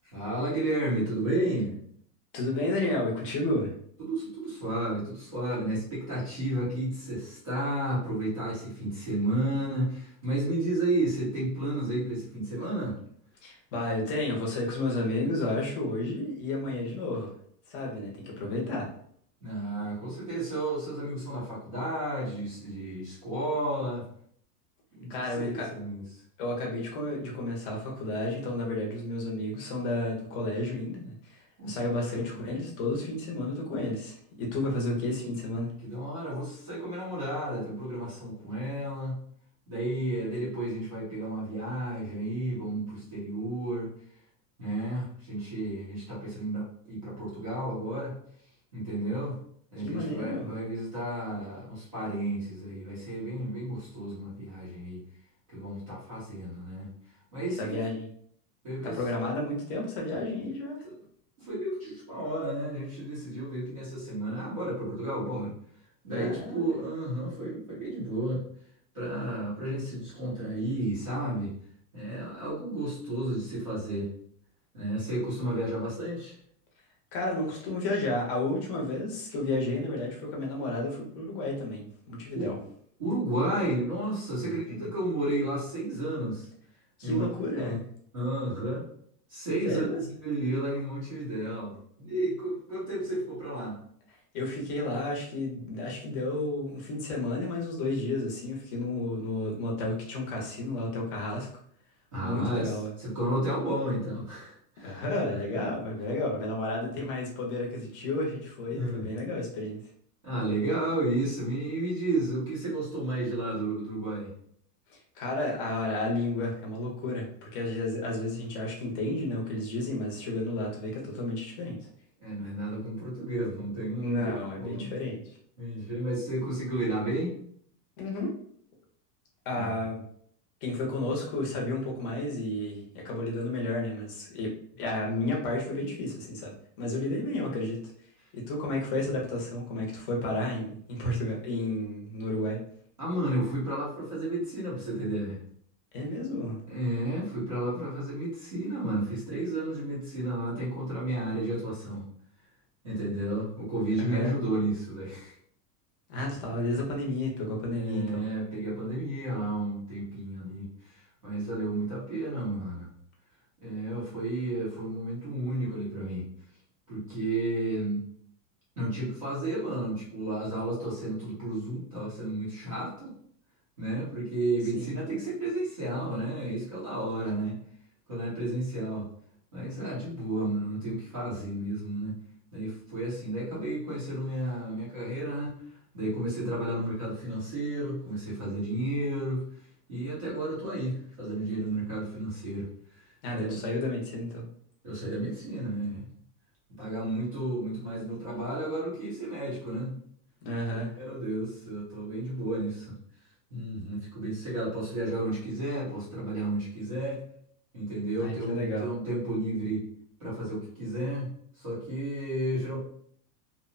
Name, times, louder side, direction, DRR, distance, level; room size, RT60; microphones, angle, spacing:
voice 1, 0.0-1.8 4.0-13.0 19.4-24.1 24.9-26.0 31.6-32.0 32.2-32.3 35.8-39.2 39.7-43.9 44.6-48.2 48.7-49.4 49.7-55.0 55.5-56.9 57.3-57.8 58.6-59.0 60.8-60.9 61.4-65.5 66.0-68.4 68.9-71.5 71.9-74.1 74.7-76.4 82.3-82.5 83.0-86.5 87.0-87.2 87.6-87.8 88.1-88.8 89.3-93.8 102.1-105.0 108.7-109.1 110.2-114.3 122.2-124.9 125.6-127.4 129.5-129.7 143.0-145.4 146.7-152.1 152.8-155.4 157.7-162.9 163.6-166.2 166.9-168.0 168.8-173.1 173.8-177.6 178.1-179.1 179.5-182.1 182.5-185.6 185.9-189.4 189.9-192.7 192.9-193.6 194.8-196.0 196.8-200.0 200.7-202.9 203.5-207.3 207.7-209.9 210.2-212.8, right 1 dB, 25° right, -8 dB, 0.3 m, -32 dB
voice 2, 2.3-3.7 13.4-17.3 17.7-18.9 25.1-25.7 26.4-31.4 31.7-35.7 49.8-50.6 57.6-58.1 58.9-60.8 66.1-66.6 77.1-82.6 84.4-84.8 87.0-87.8 89.6-90.0 94.3-101.5 102.2-102.9 104.8-109.8 114.9-121.8 124.0-125.2 128.0-128.3 129.5-130.0 130.6-134.5 134.8-137.8 138.3-142.6 145.9-146.6 154.0-154.3 156.1-158.2 174.7-174.9 193.2-194.4 200.4-200.9 208.2-208.9, left 2 dB, 35° left, -1 dB, 0.6 m, -32 dB
2.7 x 2.0 x 2.5 m, 0.62 s
supercardioid pair, 175°, 49 cm